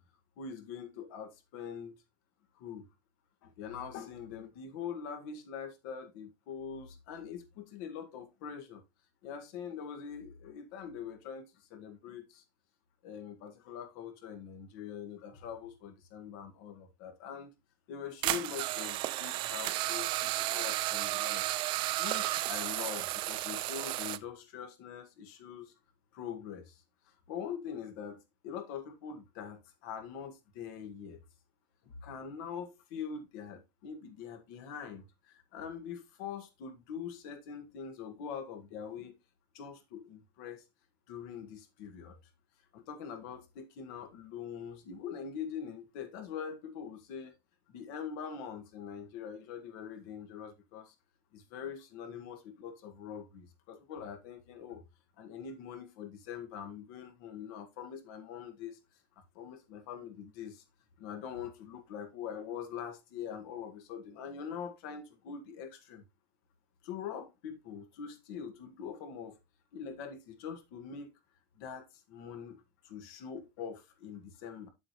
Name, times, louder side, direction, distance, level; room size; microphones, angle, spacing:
voice 1, 0.4-2.0 2.5-2.9 3.4-8.8 9.2-12.4 13.0-17.5 17.9-21.4 22.0-25.7 26.1-26.8 27.3-31.2 31.8-39.2 39.5-40.6 41.1-42.2 42.7-47.4 47.7-51.0 51.3-54.8 55.2-58.8 59.4-60.6 61.0-66.0 66.8-69.4 69.7-71.1 71.6-74.7, left 7 dB, 75° left, 1.7 m, -43 dB
sound 1, 18.2-24.2, right 16 dB, 45° right, 0.4 m, -33 dB
7.5 x 7.0 x 3.0 m
cardioid pair, 150°, 11 cm